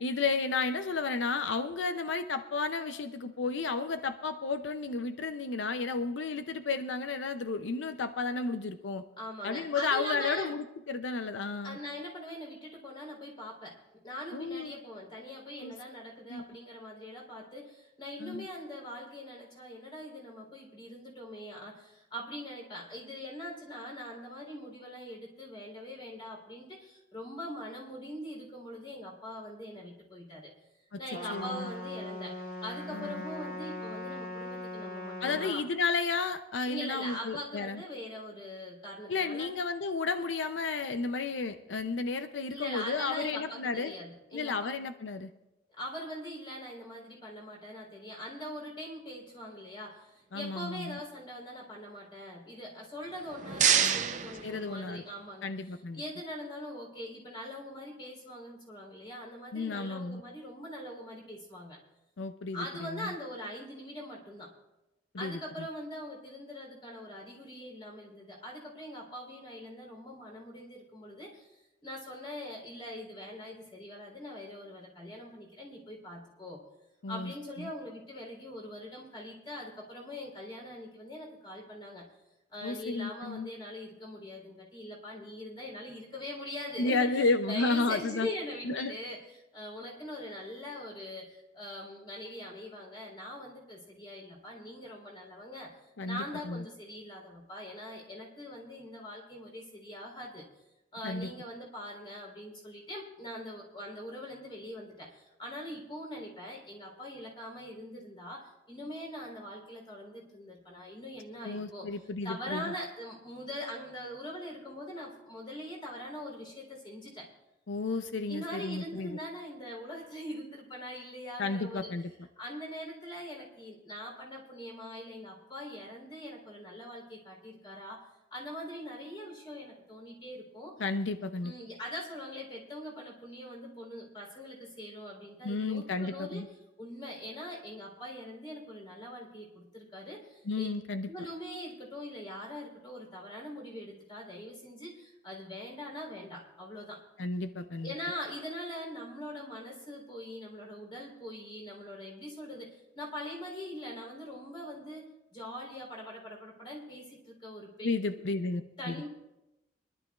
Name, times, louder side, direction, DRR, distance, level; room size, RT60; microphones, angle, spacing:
voice 1, 0.0-9.0 9.4-11.8 14.3-14.7 15.6-15.7 16.3-16.4 18.2-18.5 30.9-31.0 31.3-31.7 32.9-33.2 35.2-37.8 39.1-43.9 44.3-45.3 50.3-51.0 54.4-55.0 55.4-56.0 59.5-60.2 62.2-63.1 65.1-65.4 77.0-77.3 77.6-77.7 82.6-83.5 86.8-88.3 88.6-88.9 96.0-96.6 101.0-101.3 111.4-112.7 117.7-119.2 121.4-122.1 130.8-131.5 135.4-136.5 140.5-141.1 147.2-147.9 157.8-159.0, left 3 dB, 90° left, 9 dB, 0.6 m, -32 dB
voice 2, 9.2-10.5 11.6-30.5 31.0-32.4 32.6-35.6 36.7-39.5 42.5-44.7 45.8-61.8 62.5-64.5 65.2-71.6 71.8-76.6 77.1-82.1 82.5-100.5 100.9-117.3 118.3-121.9 122.4-128.0 128.3-130.8 131.4-136.5 136.8-140.7 141.1-147.0 147.8-157.9 158.8-159.1, left 1 dB, 30° left, -1 dB, 3.5 m, -42 dB
Trumpet, 31.1-35.6, left 1 dB, 50° left, 2.3 m, -40 dB
sound 1, 53.0-55.3, right 8 dB, 40° right, 0.6 m, -29 dB
24.5 x 11.5 x 2.4 m, 0.97 s
head